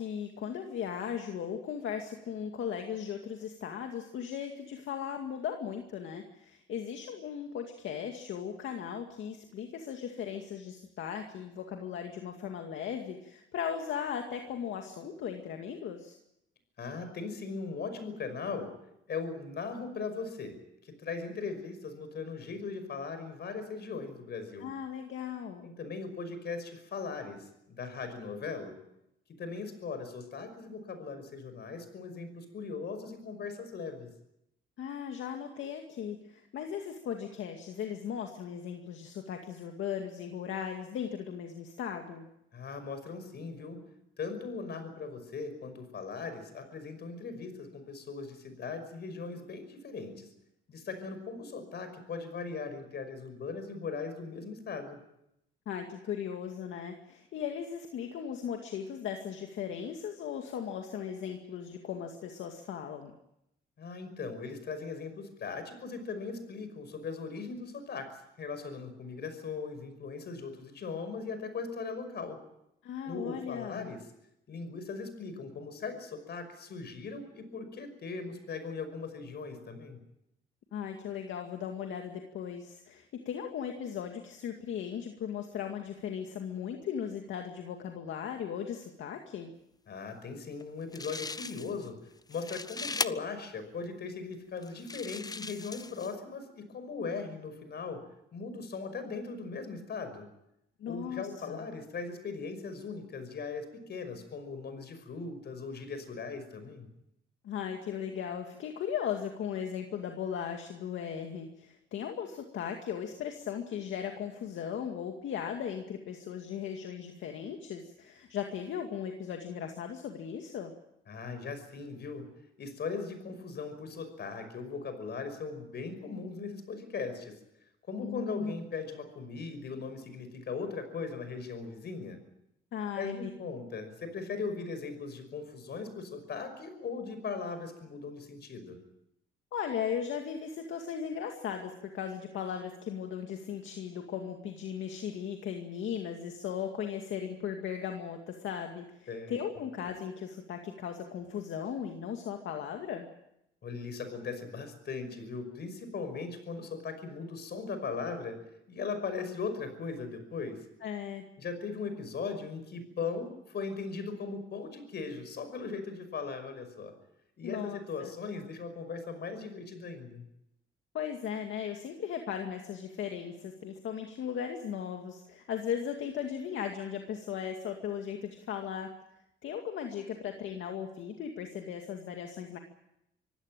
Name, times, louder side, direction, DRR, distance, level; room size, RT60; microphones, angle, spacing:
voice 1, 0.0-16.2 24.6-25.7 34.8-42.3 55.7-63.1 72.8-73.9 80.7-89.5 100.8-101.7 107.4-120.7 128.0-128.5 132.7-133.3 139.5-153.1 160.8-161.2 167.4-168.1 170.9-178.9 179.4-182.6, left 8 dB, 75° left, 4 dB, 2.2 m, -37 dB
voice 2, 16.8-18.7 19.1-20.6 21.0-24.7 25.6-28.8 29.4-34.1 42.5-43.8 44.2-50.3 50.7-55.0 63.8-72.4 73.0-74.0 74.5-80.0 89.9-92.0 92.3-98.0 98.3-100.3 100.9-106.9 121.1-122.3 122.6-127.4 127.9-132.2 133.0-138.8 149.1-149.4 153.6-158.4 158.7-160.6 161.4-166.9 167.4-170.2, left 4 dB, 55° left, 10 dB, 5.6 m, -39 dB
sound 1, 90.6-90.7 90.9-91.9 92.2-93.1 93.8-93.9 94.6-96.1, left 3 dB, 20° left, 0.8 m, -38 dB
25.0 x 16.0 x 9.0 m, 0.82 s
cardioid pair, 90°, 20 cm